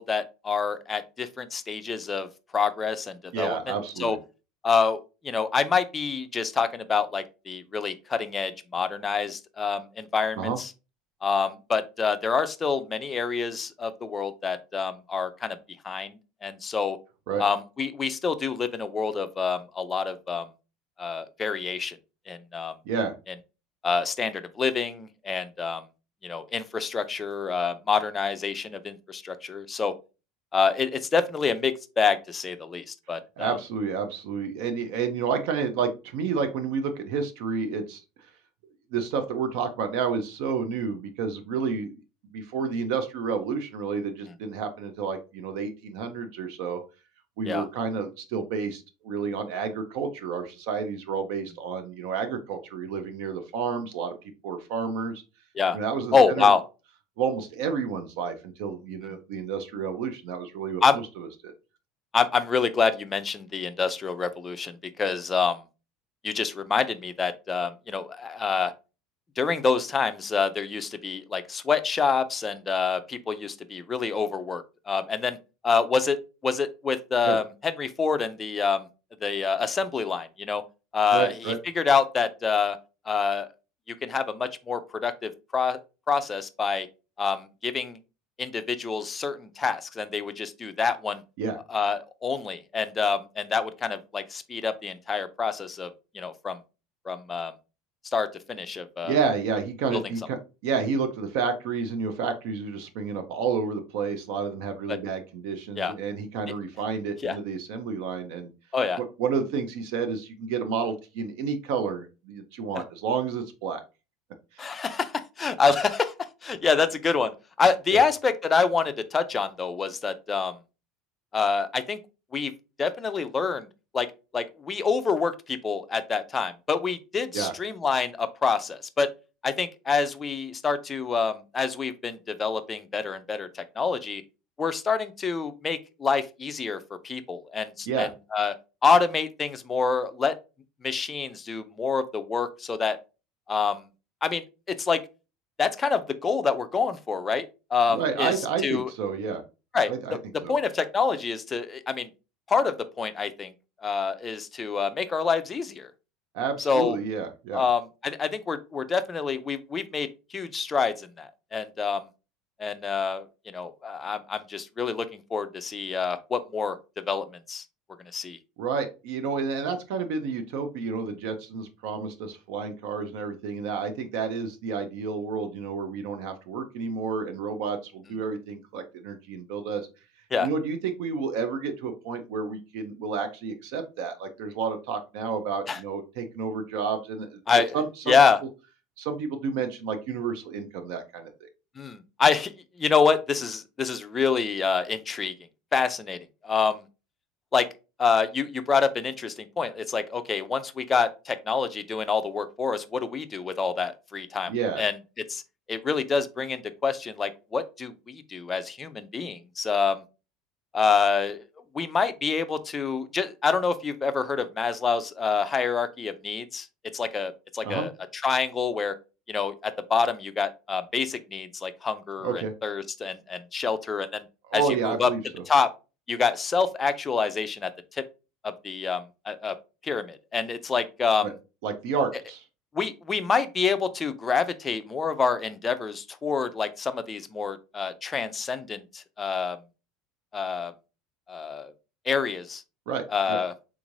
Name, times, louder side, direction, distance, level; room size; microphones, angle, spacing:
voice 1, 0.0-2.3 2.5-3.7 4.0-4.2 4.6-10.7 11.2-15.6 15.8-17.0 17.4-20.5 21.0-22.0 22.3-22.7 23.8-25.8 26.2-29.9 30.5-33.6 47.4-47.7 55.6-55.8 56.1-56.6 59.0-59.1 60.8-61.0 62.1-65.6 66.2-68.7 69.4-75.4 75.6-78.9 79.2-80.6 80.9-81.3 81.8-82.8 83.1-83.5 84.0-85.8 86.1-86.9 87.2-88.0 88.4-91.2 91.7-96.6 97.1-97.5 98.1-99.2 99.9-100.0 104.9-105.0 105.8-105.9 107.2-107.4 108.7-109.0 114.6-116.1 116.4-120.6 121.3-122.0 122.3-122.5 122.8-123.7 123.9-124.1 124.3-129.1 129.4-134.2 134.6-138.5 138.8-140.4 140.8-143.0 143.5-143.9 144.2-145.0 145.6-147.5 147.7-148.3 148.6-148.9 149.7-149.9 150.5-152.1 152.5-153.5 153.8-155.9 156.6-157.0 157.5-162.1 162.6-167.6 168.0-168.4 180.3-180.5 185.7-185.8 187.5-187.7 188.1-188.4 191.8-192.5 192.8-195.3 195.7-196.2 196.4-196.8 197.5-197.7 198.0-204.9 205.3-205.4 205.7-210.0 210.7-211.4 211.7-216.7 216.9-219.0 219.3-224.2 224.5-225.1 225.5-225.7 226.1-228.0 228.4-229.6 229.8-231.3 232.7-239.6 240.3-240.7 241.3-241.7 242.1-242.6 243.1-243.5, left 5 dB, 20° left, 0.3 m, -27 dB
voice 2, 3.3-4.2 10.4-10.6 17.3-17.4 22.9-23.1 33.4-38.0 38.9-42.0 42.3-46.8 47.4-54.1 54.4-55.2 55.7-56.5 57.2-60.8 61.2-61.5 77.2-77.4 81.1-81.6 91.4-91.6 99.0-100.4 100.6-108.5 109.0-113.8 114.5-114.7 117.9-118.0 127.3-127.5 137.9-138.1 147.9-149.4 149.9-150.5 156.3-157.6 168.6-179.9 180.4-187.4 187.7-188.1 189.0-191.5 204.5-204.8 217.6-217.9 222.2-222.5 224.5-225.2 231.2-231.3 231.6-232.4 242.9-243.4, right 5 dB, 70° right, 0.4 m, -30 dB
3.5 x 3.1 x 2.5 m
cardioid pair, 155°, 0 cm